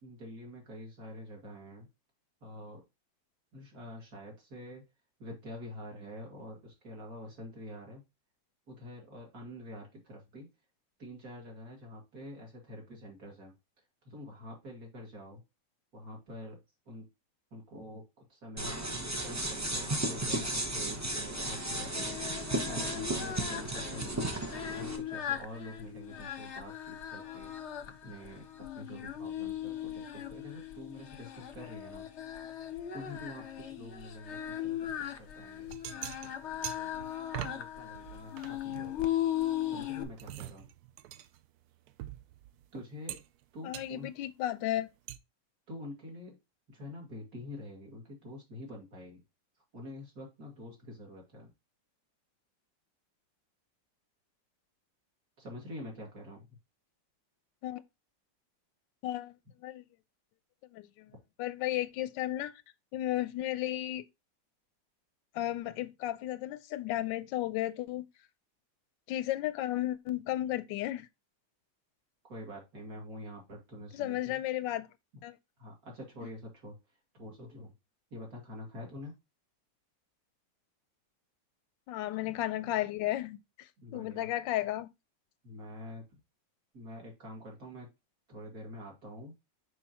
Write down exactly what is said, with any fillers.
दिल्ली में कई सारे जगह हैं। अ, श- अ, शायद से विद्या विहार है और उसके अलावा वसंत विहार है उधर, और आनंद विहार की तरफ भी तीन चार जगह है जहाँ पे ऐसे थेरेपी सेंटर्स हैं। तो तुम वहाँ पे लेकर जाओ। वहाँ पर उन उनको कुछ समय स्पेंड करके वहाँ पे बैठ के उनको हक करके सारे जानकारियाँ देने की कोशिश करो। वहीं कुछ ऐसे और लोग मिलेंगे जिनसे बातचीत करके अपने अपने जो भी प्रॉब्लम्स है उनको डिस्कस करो, जैसे तू मेरे से डिस्कस कर रही है ना। उन्हीं को वहाँ पे कुछ लोग मिलेंगे जिनसे वो डिस्कस कर पाएंगे, जिनसे बात कर पाएंगे, तो मुझे इतना लगेगा ना काफ़ी ज़्यादा। समझ रही है मैं क्या कह रहा हूँ? तुझे तू हाँ, ये भी उन ठीक बात है। तो उनके लिए जो है ना बेटी ही रहेगी, उनकी दोस्त नहीं बन पाएगी। उन्हें इस वक्त ना दोस्त की ज़रूरत है। समझ रही है मैं क्या कह रहा हूँ? हाँ, हाँ, समझ रही हूँ, बिल्कुल समझ रही हूँ। पर वही है कि इस टाइम ना इमोशनली काफी ज्यादा ना सब डैमेज सा हो गया है, तो चीजें ना काम कम करती हैं। कोई बात नहीं, मैं हूँ यहाँ पर तुम्हें तो सुनने समझ के रहा है लिए। मेरी बात का? हाँ अच्छा, छोड़ ये सब, छोड़। छोड़ सब छोड़। ये बता, खाना खाया तूने? हाँ, मैंने खाना खा लिया है। तू बता बढ़िया। क्या खाएगा? मैं मैं एक काम करता हूँ, मैं थोड़ी देर में आता हूँ।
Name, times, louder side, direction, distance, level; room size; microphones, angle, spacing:
voice 1, 0.0-1.9 2.4-2.8 3.5-4.8 5.2-8.0 8.7-10.5 11.0-13.5 14.0-15.4 15.9-16.6 16.9-17.1 17.5-18.8 19.1-32.1 32.9-37.1 37.5-39.1 39.7-40.7 42.7-43.2 43.5-44.1 45.7-46.4 46.7-49.2 49.7-51.5 55.4-56.5 72.3-74.4 75.6-76.8 77.1-77.7 78.1-79.1 83.8-84.3 85.4-86.0 86.7-87.9 88.3-89.3, left 1 dB, 55° right, 2.7 m, -46 dB
sound 1, 18.6-25.0, right 1 dB, 20° right, 0.4 m, -34 dB
Singing, 21.3-40.0, left 11 dB, 55° left, 0.9 m, -38 dB
sound 2, 34.9-35.0 35.5-37.7 38.0-39.5 39.9-42.7 43.1-43.4 43.7-43.9 45.1-45.2, right 13 dB, 70° right, 1.0 m, -43 dB
voice 2, 43.6-44.9 57.6-57.8 59.0-59.8 60.7-61.1 61.4-62.5 62.9-64.0 65.3-68.1 69.1-71.1 73.9-74.9 75.2-75.4 81.9-84.9, left 14 dB, 90° left, 1.3 m, -34 dB
6.2 x 5.4 x 2.9 m
omnidirectional pair, 1.9 m